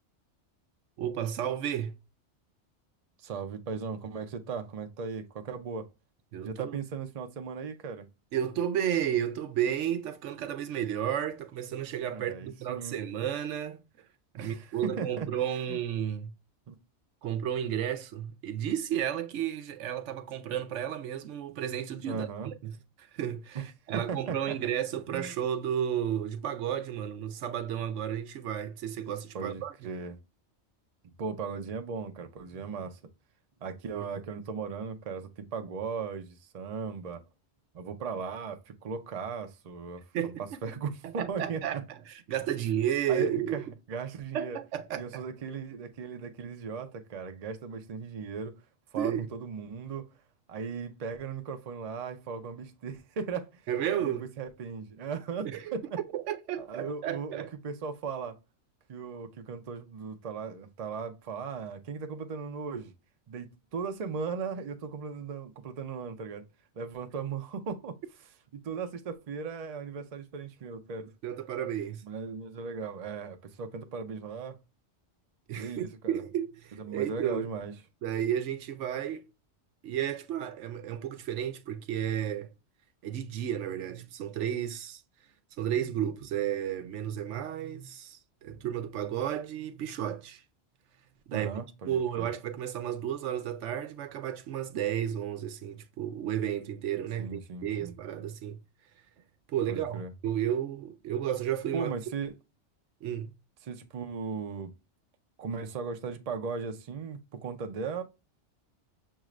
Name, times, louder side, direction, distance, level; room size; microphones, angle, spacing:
voice 1, 1.0-2.0 6.3-6.8 8.3-13.8 14.3-16.3 17.2-29.9 33.9-34.1 40.1-40.8 41.0-41.8 42.1-43.6 44.3-45.2 48.9-49.3 53.7-54.3 55.4-55.8 56.1-57.5 71.2-72.0 75.5-77.5 78.0-79.3 79.8-82.5 83.0-85.0 85.6-90.4 91.3-91.5 91.9-98.6 99.5-101.9 103.0-103.3, right 10 dB, 90° right, 1.0 m, -32 dB
voice 2, 3.2-5.9 6.4-8.1 12.1-13.0 14.4-15.3 15.7-15.8 16.7-16.8 22.1-22.5 23.5-23.6 23.9-24.6 25.1-25.4 29.3-30.2 31.2-33.0 33.6-37.2 37.7-40.0 40.6-41.8 43.1-44.6 44.9-48.5 48.9-50.1 50.5-53.7 54.0-56.0 56.6-58.4 58.9-62.9 63.3-63.5 63.7-66.4 66.8-68.0 68.5-71.1 72.0-74.6 75.5-76.2 76.8-77.7 91.3-92.3 97.2-97.9 99.7-100.1 101.7-102.3 103.6-104.7 105.4-108.0, right 5 dB, 45° right, 0.5 m, -37 dB
6.4 x 2.4 x 3.1 m
omnidirectional pair, 1.2 m